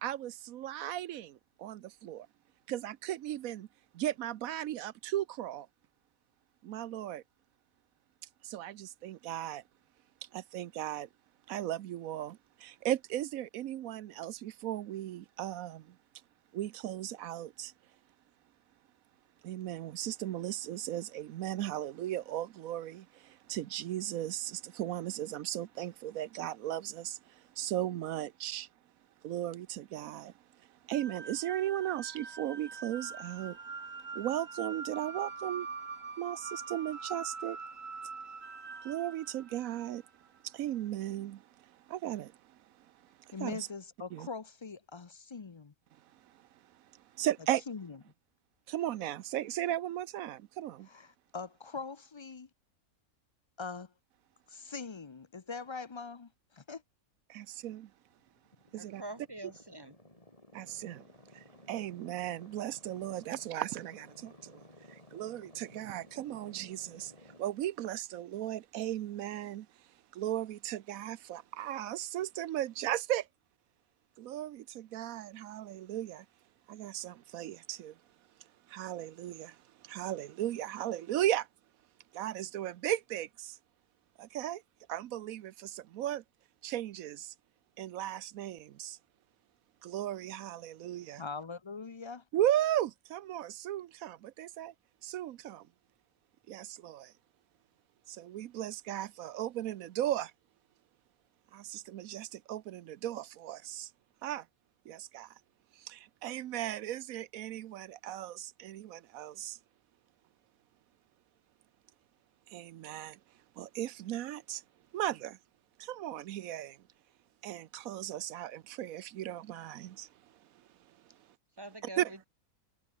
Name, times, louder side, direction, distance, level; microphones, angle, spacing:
voice 1, 0.0-2.3 2.7-3.7 3.9-5.7 6.6-7.2 8.4-9.6 10.3-11.1 11.5-16.0 16.5-17.7 19.4-28.7 29.2-33.6 33.9-35.7 36.2-37.6 38.8-40.0 40.4-43.7 44.1-44.3 46.1-46.8 47.1-47.6 48.7-50.9 57.3-57.9 58.7-59.0 59.4-59.5 60.5-61.0 61.3-69.7 70.1-73.3 74.2-76.3 76.7-78.0 78.7-81.5 82.1-83.6 84.2-84.6 84.9-86.2 86.6-87.3 87.8-89.0 89.8-91.3 92.3-94.7 95.0-95.7 96.5-97.1 98.1-100.3 101.5-103.9 104.2-104.5 104.8-105.3 105.8-109.6 112.5-113.2 113.6-114.6 114.9-115.4 115.8-116.8 117.4-120.1 120.4-121.3 121.8-122.1, right 12 dB, 75° right, 1.1 m, -36 dB
sound 1, 30.9-40.1, right 4 dB, 45° right, 2.2 m, -44 dB
voice 2, 43.3-45.7 47.7-48.0 50.9-51.1 51.3-52.5 53.6-53.9 54.5-56.8 91.2-92.2, left 4 dB, 40° left, 0.4 m, -42 dB
sound 2, 58.1-67.5, left 1 dB, 20° left, 5.8 m, -57 dB
voice 3, 58.7-59.9 121.6-122.3, right 2 dB, 15° right, 3.1 m, -45 dB
omnidirectional pair, 1.6 m